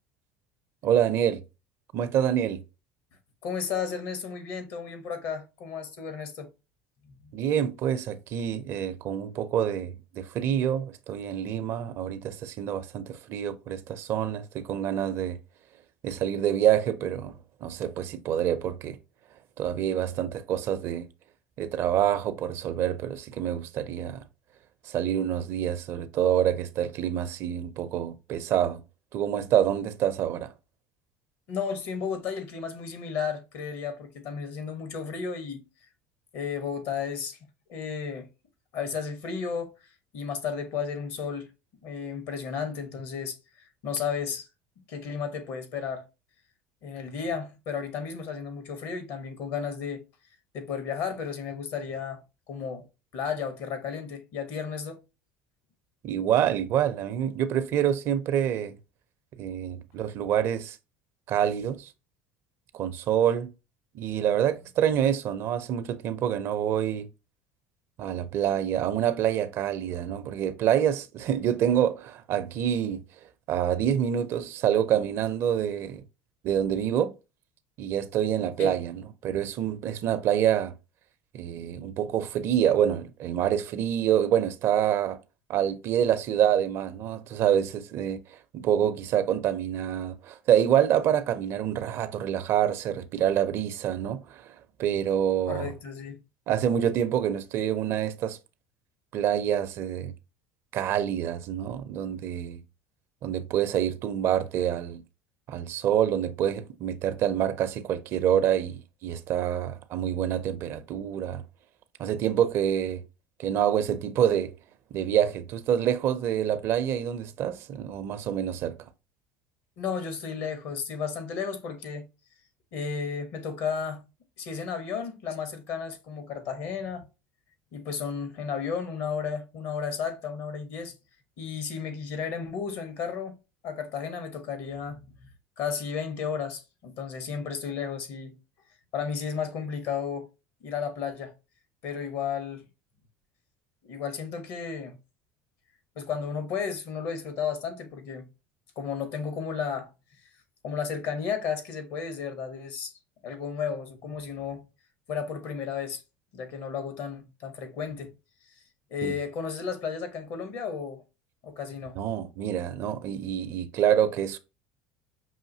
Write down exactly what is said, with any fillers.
Hola Daniel, ¿cómo estás Daniel? ¿Cómo estás, Ernesto? Muy bien, todo muy bien por acá. ¿Cómo vas tú, Ernesto? Bien, pues aquí eh, con un poco de, de frío, estoy en Lima, ahorita está haciendo bastante frío por esta zona, estoy con ganas de, de salir de viaje, pero no sé pues si podré porque todavía hay bastantes cosas de, de trabajo por resolver, pero sí que me gustaría salir unos días, sobre todo ahora que está el clima así un poco pesado. ¿Tú cómo estás? ¿Dónde estás ahora? No, yo estoy en Bogotá y el clima es muy similar, creería, porque también está haciendo mucho frío y eh, Bogotá es, eh, a veces hace frío y más tarde puede hacer un sol eh, impresionante, entonces no sabes qué clima te puede esperar en el día, pero ahorita mismo está haciendo mucho frío y también con ganas de, de poder viajar, pero sí me gustaría como playa o tierra caliente. ¿Y a ti, Ernesto? Igual, igual. A mí yo prefiero siempre eh, los lugares cálidos, con sol. Y la verdad que extraño eso, ¿no? Hace mucho tiempo que no voy a la playa, a una playa cálida, ¿no? Porque playas, yo tengo aquí a diez minutos, salgo caminando de, de donde vivo y ya estoy en la Sí. playa, ¿no? Pero es un, es una playa eh, un poco fría, bueno, el, el mar es frío, y bueno, está al pie de la ciudad además, ¿no? Tú sabes, es eh, un poco quizá contaminado. O sea, igual da para caminar un rato, relajarse, respirar la brisa, ¿no? Pero... Correcto, sí. Hace mucho tiempo que no estoy en una de estas playas eh, cálidas, ¿no? Donde, donde puedes ir tumbarte al, al sol, donde puedes meterte al mar casi cualquier hora y, y está a muy buena temperatura. Hace tiempo que, que no hago ese tipo de, de viaje. ¿Tú estás lejos de la playa y dónde estás? ¿O más o menos cerca? No, yo estoy lejos, estoy bastante lejos porque eh, me toca, si es en avión, la más cercana es como Cartagena y pues son en avión una hora, una hora exacta, una hora y diez. Y si me quisiera ir en bus o en carro a Cartagena me tocaría casi veinte horas, entonces siempre estoy lejos y para mí sí es más complicado ir a la playa, pero igual, igual siento que pues cuando uno puede, uno lo disfruta bastante porque como no tengo como la como la cercanía, cada vez que se puede, de verdad es algo nuevo, es como si uno fuera por primera vez, ya que no lo hago tan, tan frecuente. Sí. Eh, ¿conoces las playas acá en Colombia o, o casi no? No, mira, ¿no? Y, y y claro que es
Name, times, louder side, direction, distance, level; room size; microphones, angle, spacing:
voice 1, 0.8-1.4 1.9-2.6 7.3-15.4 16.0-17.3 17.6-19.0 19.6-21.1 21.6-24.2 24.8-28.8 29.1-30.5 56.0-58.7 59.4-60.8 61.3-61.9 62.7-63.5 63.9-67.1 68.0-73.0 73.5-76.0 76.4-77.1 77.8-80.7 81.3-85.2 85.5-88.2 88.5-94.5 94.8-95.7 96.5-98.4 99.1-100.1 100.7-102.6 103.2-105.0 105.5-111.4 112.0-113.0 113.4-114.5 114.9-118.8 159.0-159.2 162.0-164.4, right 10 dB, 55° right, 0.5 m, -26 dB
voice 2, 3.4-6.5 7.2-7.4 31.5-35.6 36.3-38.3 38.7-39.7 40.1-41.5 41.8-43.4 43.8-44.5 44.9-46.1 46.8-50.0 50.5-52.2 52.5-52.8 53.1-55.0 78.6-78.7 95.5-96.2 119.8-122.1 122.7-124.1 124.4-127.1 127.7-130.9 131.4-133.4 133.6-135.3 135.6-138.4 138.9-140.3 140.6-141.3 141.8-142.6 143.9-145.0 145.9-148.3 148.8-149.9 150.6-152.9 153.2-154.6 155.1-156.0 156.3-158.1 158.9-161.0 161.4-162.0, left 6 dB, 70° left, 1.1 m, -33 dB
5.6 x 2.6 x 2.7 m
supercardioid pair, 90°, 5 cm